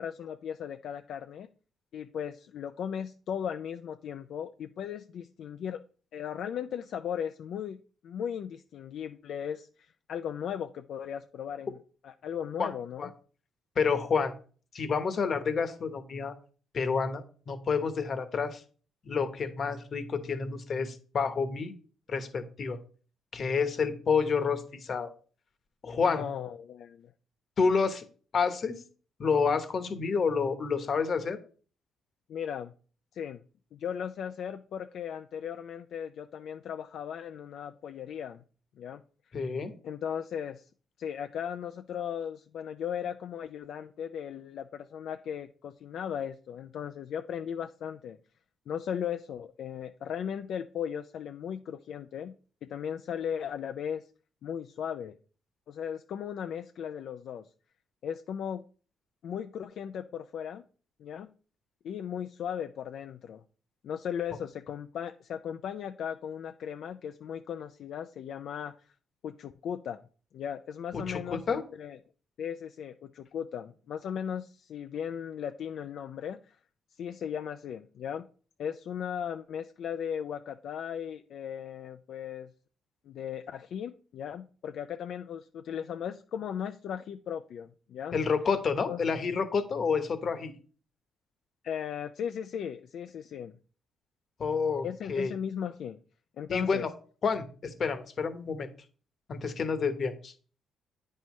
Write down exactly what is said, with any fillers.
agarras una pieza de cada carne y pues lo comes todo al mismo tiempo y puedes distinguir, eh, realmente el sabor es muy, muy indistinguible, es algo nuevo que podrías probar, en algo nuevo, ¿no? Juan, pero Juan, si vamos a hablar de gastronomía peruana, no podemos dejar atrás lo que más rico tienen ustedes bajo mi perspectiva, que es el pollo rostizado. Juan, oh, bueno. ¿Tú los haces? ¿Lo has consumido o lo, lo sabes hacer? Mira, sí, yo lo sé hacer porque anteriormente yo también trabajaba en una pollería, ¿ya? Sí. Entonces, sí, acá nosotros, bueno, yo era como ayudante de la persona que cocinaba esto, entonces yo aprendí bastante. No solo eso, eh, realmente el pollo sale muy crujiente y también sale a la vez muy suave. O sea, es como una mezcla de los dos. Es como muy crujiente por fuera, ¿ya? Y muy suave por dentro. No solo eso, se, compa se acompaña acá con una crema que es muy conocida, se llama uchucuta, ¿ya? Es más ¿Uchucuta? o menos entre... Sí, sí, sí, uchucuta. Más o menos, si bien latino el nombre, sí se llama así, ¿ya? Es una mezcla de huacatay, eh, pues de ají, ¿ya? Porque acá también utilizamos, es como nuestro ají propio, ¿ya? El rocoto, ¿no? ¿El ají rocoto o es otro ají? Eh, sí, sí, sí, sí, sí, sí. Oh, ese, okay. ese mismo ají. Entonces, y bueno, Juan, espérame, espérame un momento, antes que nos desviemos.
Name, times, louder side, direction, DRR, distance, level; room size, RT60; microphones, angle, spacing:
voice 1, 0.0-1.5 1.9-5.8 6.1-7.8 8.0-13.1 26.1-27.1 32.3-32.7 33.1-33.4 33.7-38.4 38.8-39.0 39.3-39.4 39.8-40.7 41.0-48.2 48.7-52.3 52.6-54.1 54.4-55.1 55.7-57.5 58.0-58.6 59.2-60.6 61.0-61.3 61.8-63.4 63.8-68.9 69.2-70.0 70.3-72.0 72.4-76.6 77.0-78.3 78.6-82.5 83.1-88.2 88.9-89.0 91.6-93.5 94.8-96.0 96.4-96.9, left 8 dB, 70° left, 8 dB, 0.4 m, -37 dB
voice 2, 13.8-14.3 14.7-16.3 16.7-18.6 19.1-21.7 22.1-22.8 23.3-25.1 25.8-26.2 27.6-28.0 28.3-28.8 29.2-31.4 39.3-39.7 70.9-71.6 88.1-90.5 94.4-95.3 96.5-96.9 97.2-98.7 99.3-100.3, left 5 dB, 50° left, 10 dB, 1.1 m, -29 dB
8.8 x 5.4 x 3.1 m, 0.41 s
cardioid pair, 90°, 0 cm